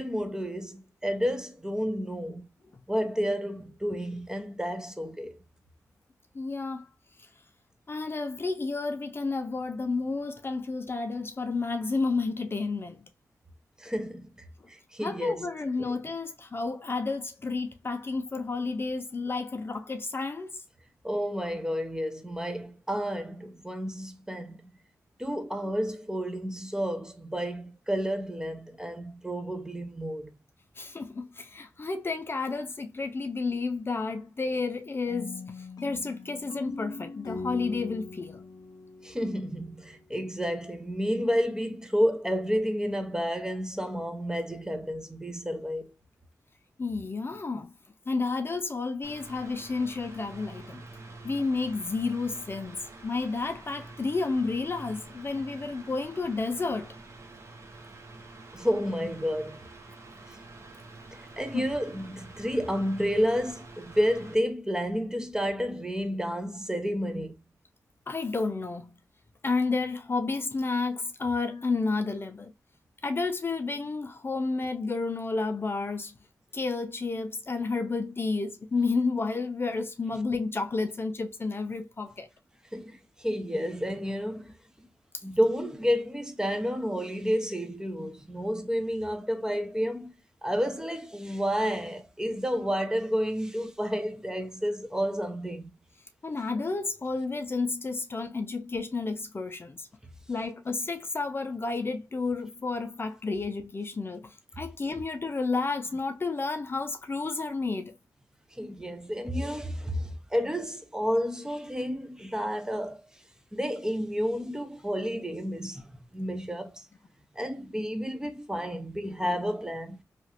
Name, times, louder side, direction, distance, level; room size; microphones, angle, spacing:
voice 1, 0.0-2.5 2.9-5.4 13.8-14.3 14.7-15.5 15.8-16.0 21.0-24.6 25.2-30.3 39.0-45.9 58.5-59.7 60.3-60.4 61.4-67.4 82.7-84.6 85.2-90.1 90.4-95.7 108.5-113.0 113.5-116.9 117.4-120.0, equal, 10° right, 0.7 m, -30 dB
voice 2, 6.3-6.9 7.2-7.3 7.9-13.1 15.0-20.6 30.8-38.4 46.8-47.7 48.1-50.8 51.2-56.9 61.5-61.7 68.1-68.9 69.4-72.5 73.0-76.2 76.5-82.3 96.2-99.9 100.3-107.9, left 3 dB, 35° left, 0.5 m, -31 dB
sound 1, 35.1-40.0, left 3 dB, 80° left, 0.6 m, -41 dB
Mechanical fan, 49.0-64.3, right 2 dB, 50° right, 0.9 m, -47 dB
2.9 x 2.5 x 2.8 m
cardioid pair, 65°, 6 cm